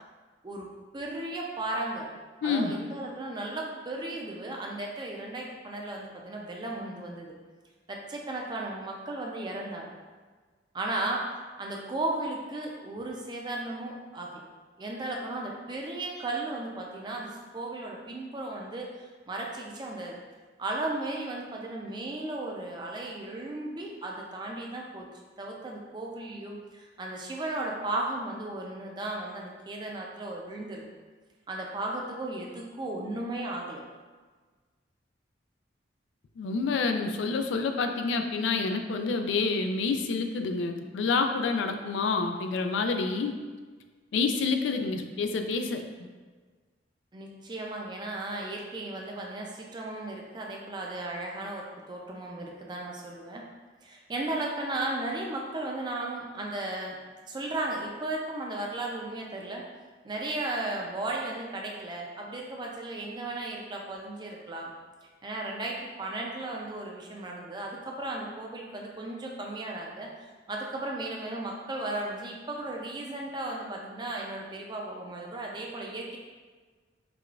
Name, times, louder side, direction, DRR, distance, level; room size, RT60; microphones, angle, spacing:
voice 1, 0.9-2.1 2.4-7.3 7.9-9.9 10.7-11.3 11.6-14.4 14.8-20.2 20.6-25.1 25.4-30.9 31.5-33.8 47.1-53.4 53.8-57.0 57.3-59.6 60.0-64.7 65.0-76.2, right 2 dB, 25° right, -1 dB, 0.4 m, -35 dB
voice 2, 2.4-2.7 36.4-43.3 44.1-45.8, left 4 dB, 80° left, 6 dB, 0.3 m, -28 dB
4.8 x 2.3 x 2.3 m, 1.4 s
head